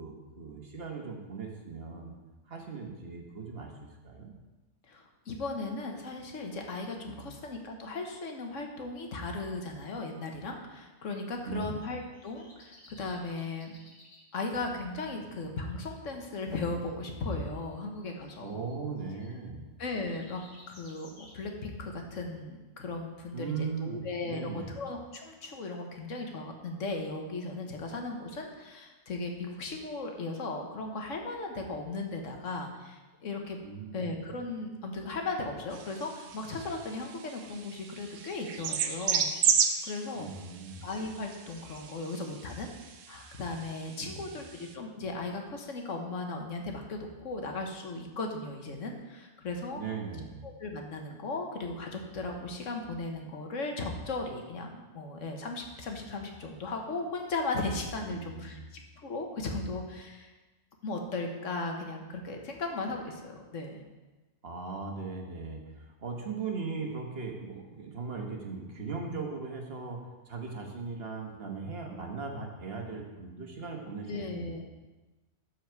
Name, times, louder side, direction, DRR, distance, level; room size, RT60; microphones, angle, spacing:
voice 1, 0.0-2.1 2.5-3.7 4.0-4.3 7.1-7.3 11.4-11.8 18.4-19.7 23.3-24.8 33.6-34.2 40.1-40.9 44.0-44.3 49.8-50.4 58.0-58.7 64.4-70.0 70.2-74.6, right 4 dB, 55° right, 1 dB, 1.5 m, -39 dB
voice 2, 4.9-13.7 14.3-18.7 19.8-21.1 21.3-33.6 33.9-39.3 39.8-40.3 40.8-42.7 43.1-49.8 50.4-60.3 60.8-63.8 74.1-74.6, left 3 dB, 80° left, 2 dB, 1.5 m, -37 dB
sound 1, 9.9-10.1 12.0-14.2 16.6-16.9 17.7-19.4 19.9-21.4, left 1 dB, 40° left, 1.7 m, -57 dB
sound 2, 35.7-44.7, right 7 dB, 85° right, 1.1 m, -34 dB
13.0 x 4.7 x 4.6 m, 1.1 s
omnidirectional pair, 1.3 m